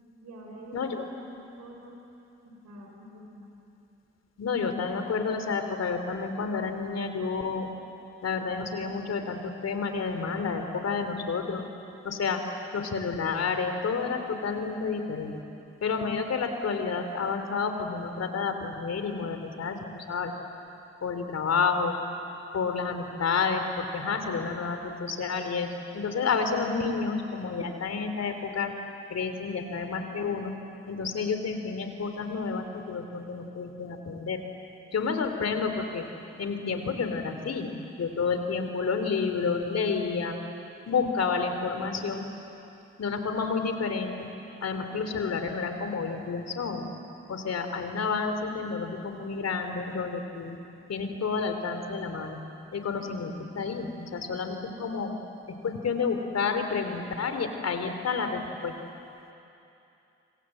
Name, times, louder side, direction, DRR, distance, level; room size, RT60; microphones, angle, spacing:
voice 1, 0.2-1.3 1.6-2.0 2.4-3.5, right 1 dB, 65° right, 0 dB, 5.9 m, -46 dB
voice 2, 0.7-1.0 4.4-7.7 8.2-11.6 12.0-12.4 12.7-15.4 15.8-20.3 21.0-22.0 22.5-28.7 29.1-30.5 30.9-34.4 34.9-36.1 36.4-40.4 40.9-42.3 43.0-44.3 44.6-46.9 47.3-50.6 50.9-52.4 52.7-55.1 55.6-58.8, left 5 dB, 60° left, 6 dB, 3.6 m, -30 dB
27.0 x 25.5 x 8.0 m, 2.8 s
hypercardioid pair, 40°, 29 cm